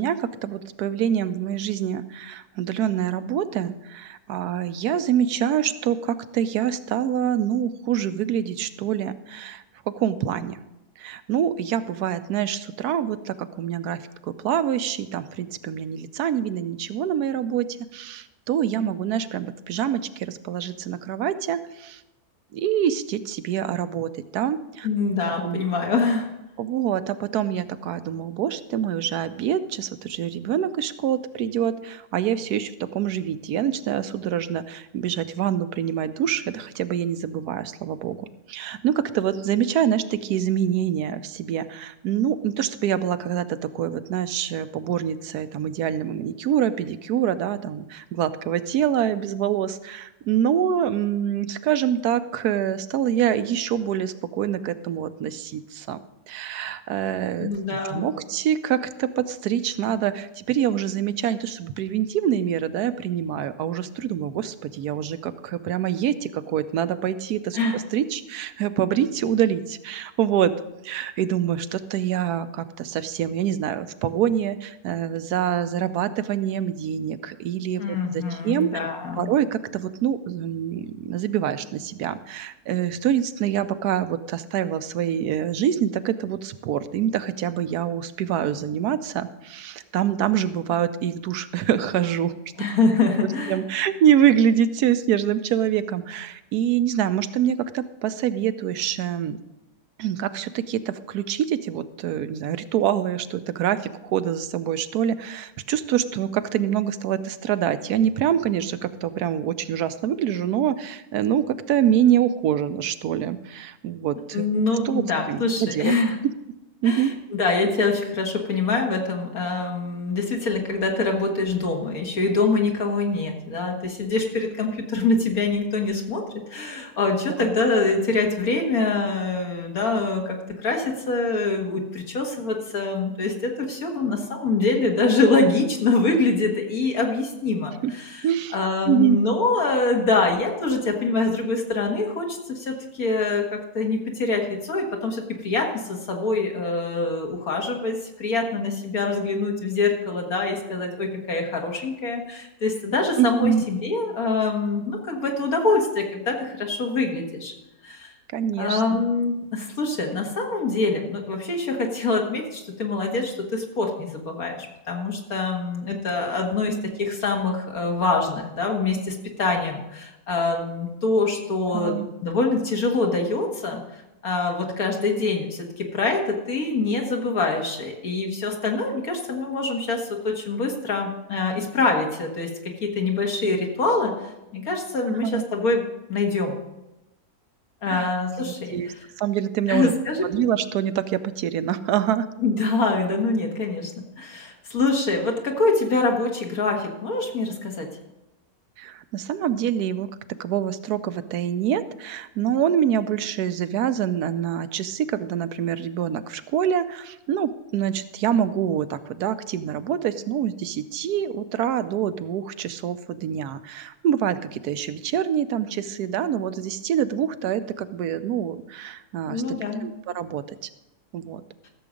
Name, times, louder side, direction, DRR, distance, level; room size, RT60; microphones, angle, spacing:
voice 1, 0.0-10.6 11.0-17.7 17.9-22.0 22.5-24.9 25.4-25.6 26.6-56.0 56.3-70.5 70.8-78.7 79.2-92.3 93.5-99.4 100.0-114.5 114.8-115.9 116.8-117.1 127.3-127.5 137.8-137.9 138.2-138.6 138.8-139.2 153.2-153.6 158.3-159.0 171.7-172.1 185.1-185.4 187.9-188.1 188.4-189.9 190.2-192.3 198.8-200.1 200.4-220.6 221.1-221.4, right 10 dB, 85° right, 12 dB, 1.2 m, -25 dB
voice 2, 24.8-26.3 57.4-58.1 67.5-67.8 77.8-79.3 92.6-93.6 114.3-116.1 116.8-126.2 126.5-138.3 138.5-157.5 157.8-158.1 158.6-173.8 174.2-182.5 182.8-185.8 186.1-186.6 187.8-188.8 189.7-190.2 192.4-197.9 219.3-219.9, left 3 dB, 70° left, 2 dB, 2.1 m, -24 dB
14.5 x 7.1 x 5.1 m, 0.94 s
omnidirectional pair, 1.6 m